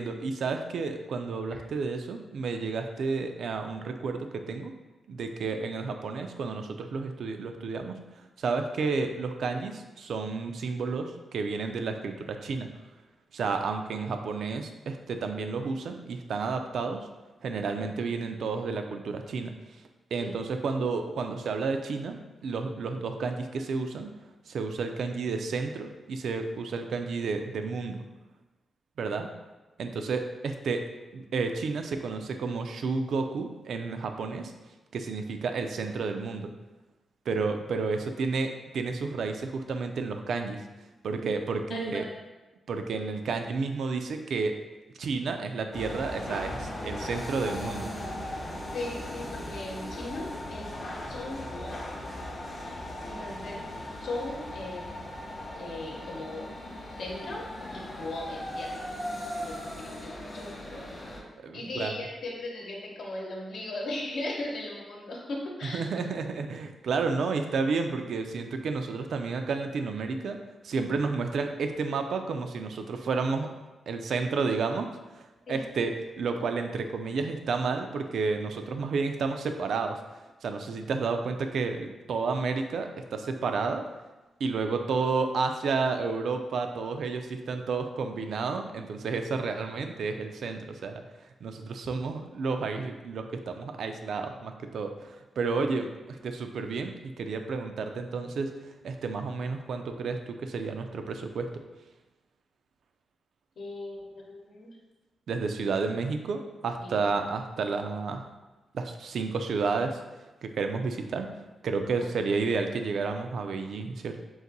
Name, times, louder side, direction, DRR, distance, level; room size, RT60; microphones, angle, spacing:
voice 1, 0.0-4.7 5.1-8.0 8.4-12.7 13.3-17.1 17.4-19.5 20.1-24.1 24.5-28.0 29.0-29.3 29.8-30.8 31.1-34.5 34.9-36.5 37.3-40.6 41.0-42.1 42.7-44.5 45.0-47.9 61.4-62.0 65.7-70.4 70.6-73.5 73.9-74.9 75.1-80.0 80.4-83.8 84.4-91.0 91.4-101.5 105.3-108.2 108.7-110.0 110.4-111.3 111.6-114.2, right 4 dB, 70° right, 6 dB, 0.4 m, -31 dB
voice 2, 41.7-42.0 48.7-50.7 51.1-51.8 53.0-53.6 54.0-54.9 55.5-56.5 57.0-58.8 59.4-60.8 61.5-65.9 75.5-75.6 92.8-92.9 103.6-104.8 106.8-107.1 112.0-112.1, left 2 dB, 70° left, -2 dB, 0.9 m, -38 dB
sound 1, 45.7-61.2, left 1 dB, 30° left, 0.9 m, -38 dB
3.9 x 2.6 x 3.9 m, 1.1 s
wide cardioid pair, 125°, 0 cm